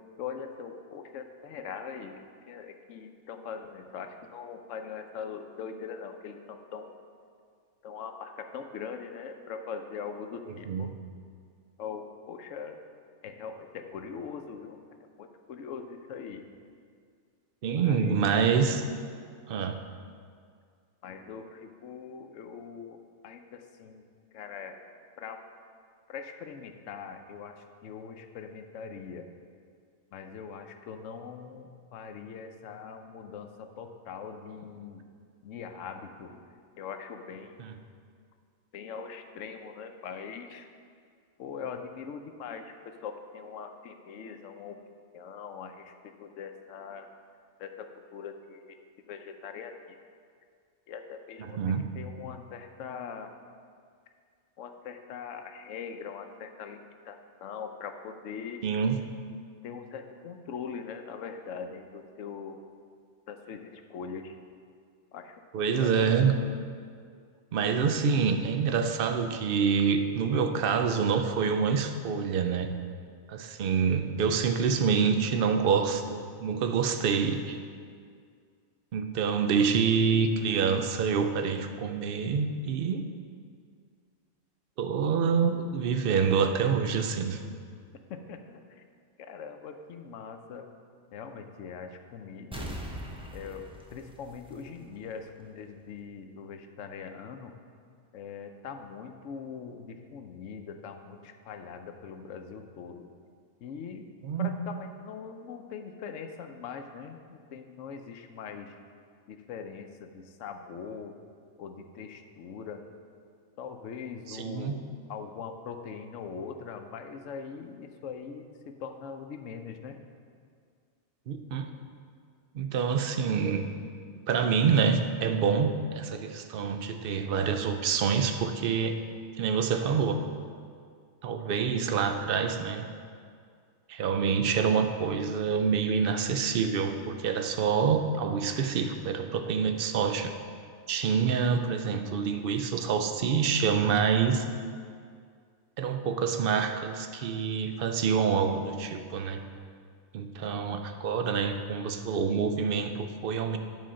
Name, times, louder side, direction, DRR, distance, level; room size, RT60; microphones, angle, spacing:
voice 1, 0.2-7.0 7.8-10.9 11.8-12.8 13.2-14.8 15.2-16.4 17.8-18.2 21.0-23.0 23.2-24.0 24.3-24.8 25.2-25.4 26.1-29.3 30.1-35.0 35.4-37.6 38.7-40.7 41.4-44.8 45.1-47.1 47.6-48.8 49.1-50.0 50.9-51.6 52.0-53.3 54.6-58.6 59.6-62.6 63.3-64.3 65.1-66.1 88.1-88.8 89.2-90.7 91.1-92.8 93.3-97.5 98.1-103.1 103.6-104.0 104.4-108.8 109.3-111.2 111.6-112.8 113.6-120.0, left 6 dB, 75° left, 6 dB, 1.0 m, -42 dB
voice 2, 10.5-10.9 17.6-18.8 19.5-19.8 37.6-37.7 51.4-51.9 58.6-59.0 65.5-66.4 67.5-72.7 73.3-77.6 78.9-83.0 84.8-87.4 104.2-104.5 114.3-114.8 121.3-121.7 122.5-123.6 124.3-129.0 129.4-130.2 131.2-132.9 133.9-140.3 140.9-144.4 145.8-149.4 150.1-153.6, right 6 dB, 60° right, 7 dB, 0.7 m, -27 dB
sound 1, 92.5-95.1 95.5-95.6, right 1 dB, 5° right, 0.4 m, -41 dB
9.3 x 4.3 x 6.3 m, 2.1 s
omnidirectional pair, 1.3 m